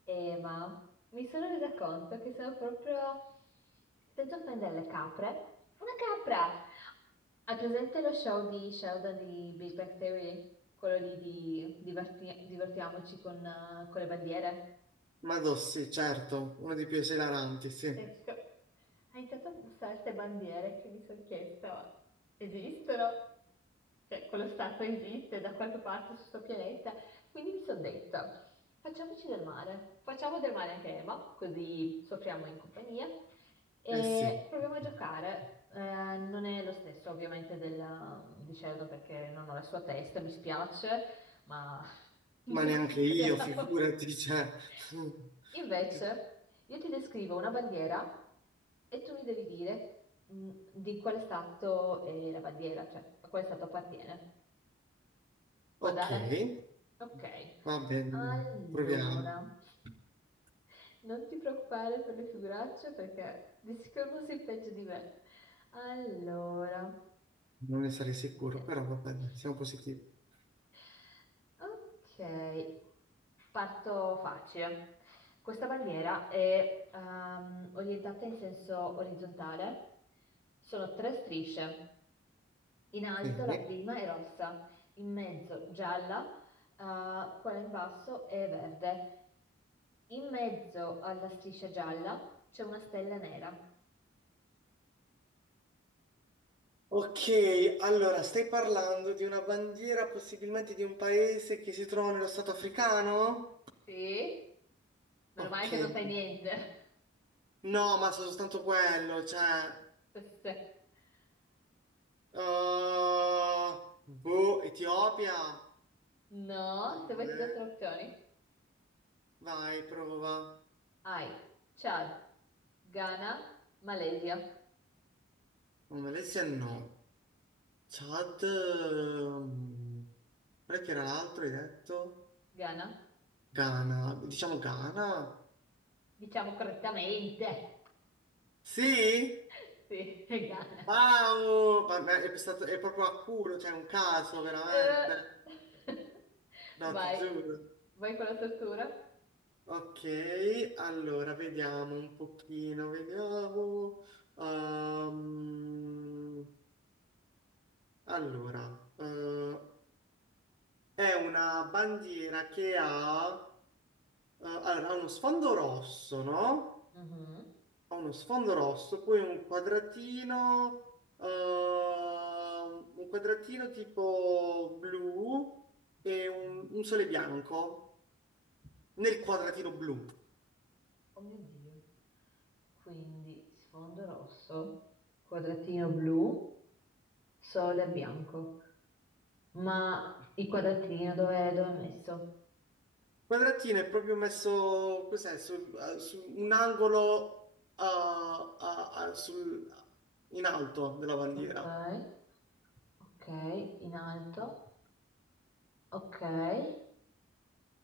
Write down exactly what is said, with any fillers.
Eh, ma mi sono resa conto che sono proprio, senza offendere le capre, una capra! Hai presente lo show di Sheldon di Big Bang Theory? Quello lì di diverti- divertiamoci con, eh, con le bandiere? Ma do, sì, certo, uno dei più esilaranti, sì. Ecco, ha iniziato a bussare queste bandiere che mi sono chiesta, ma esistono? Cioè, quello stato esiste da qualche parte su questo pianeta? Quindi mi sono detta, facciamoci del mare, facciamo del mare anche a Emma, così soffriamo in compagnia Eh e sì, proviamo a giocare. Eh, non è lo stesso ovviamente del, di Sheldon perché non ho la sua testa, mi spiace, ma ma neanche io, iniziamo. figurati, cioè. Invece, io ti descrivo una bandiera e tu mi devi dire mh, di quale stato è la bandiera, cioè a quale stato appartiene. Può Ok, andare? Ok. va bene, proviamo. Allora, non ti preoccupare per le figuracce perché di sicuro non sei peggio di me. Allora, Non ne sarei sicuro, però va bene, siamo positivi. ok, parto facile. Questa bandiera è ehm, orientata in senso orizzontale, sono tre strisce. In alto la Sì, prima è rossa, in mezzo gialla, eh, quella in basso è verde. In mezzo alla striscia gialla c'è una stella nera. ok, allora stai parlando di una bandiera possibilmente di un paese che si trova nello stato africano? Sì? Meno male Ok, che non sai niente. no, ma soltanto quello, cioè. Uh, boh, Etiopia? No, se No, vuoi ti do tre eh. opzioni. Vai, prova. Hai Chad, Ghana, Malesia. Malesia no. Chad. mm, Qual è che era l'altro, hai detto? Ghana? Ghana. Diciamo Ghana? Diciamo correttamente. Sì? Sì, è Ghana. Wow! Vabbè, è, stato, è proprio a culo, cioè è un caso, veramente. Eh. No, ti Vai, giuro. vai con la tortura. Ok, allora vediamo un pochino, vediamo. Ehm, allora, eh, è una bandiera che ha, eh, allora, ha uno sfondo rosso, no? Mhm. Ha uno sfondo rosso, poi un quadratino, ehm, un quadratino tipo blu e un, un sole bianco nel quadratino blu. Oh mio Dio. Quindi sfondo rosso, quadratino blu, sole bianco. Ma il quadratino dove, dove è messo? Quadratino è proprio messo, cos'è, su, eh, su un angolo ah, ah, ah, sul- in alto della Ok, bandiera. ok, in alto. Ok.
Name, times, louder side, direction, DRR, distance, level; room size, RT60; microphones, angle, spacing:
voice 1, 0.1-0.8 1.1-3.2 4.2-5.4 5.8-6.9 7.5-10.4 10.8-14.7 18.0-18.4 19.1-21.9 22.4-23.2 24.1-28.4 28.8-33.2 33.8-35.4 35.7-42.1 42.5-42.8 43.2-43.5 44.7-44.8 45.5-46.2 46.7-48.1 48.9-49.8 50.3-53.0 53.3-54.2 55.8-56.2 57.0-57.5 58.1-59.7 60.7-67.0 68.3-68.6 70.7-71.2 71.6-71.8 72.1-72.7 73.5-79.8 80.7-81.8 82.9-84.6 85.0-86.4 86.8-89.1 90.1-92.3 92.5-93.6 103.9-104.4 105.4-106.8 110.1-110.6 116.3-118.1 121.0-121.4 121.8-122.2 122.8-123.5 123.8-124.5 132.5-133.0 136.2-137.7 139.5-139.6 139.9-140.9 144.7-145.2 145.5-146.1 146.5-147.2 148.0-149.0 166.9-167.5 181.2-181.8 182.9-183.4 183.7-184.8 185.3-186.5 187.4-188.5 189.5-192.3 201.6-202.1 203.0-204.6 205.9-206.8, left 2 dB, 10° left, -3 dB, 7.6 m, -38 dB
voice 2, 15.2-18.0 33.9-34.3 42.5-45.6 55.8-56.5 57.6-58.4 58.7-59.3 67.6-70.0 83.2-83.6 96.9-103.4 105.4-106.1 107.6-109.8 112.3-113.8 114.1-115.6 117.2-117.6 119.4-120.5 125.9-126.9 127.9-130.0 130.7-132.1 133.5-135.3 138.7-139.3 140.9-145.2 146.8-147.6 149.7-156.5 158.1-159.6 161.0-163.4 164.4-166.7 167.9-170.7 171.2-175.5 176.0-177.8 179.0-180.1 193.3-197.3 197.8-199.6 200.3-201.7, right 1 dB, 25° right, 0 dB, 4.0 m, -33 dB
22.0 x 14.5 x 10.0 m, 0.64 s
head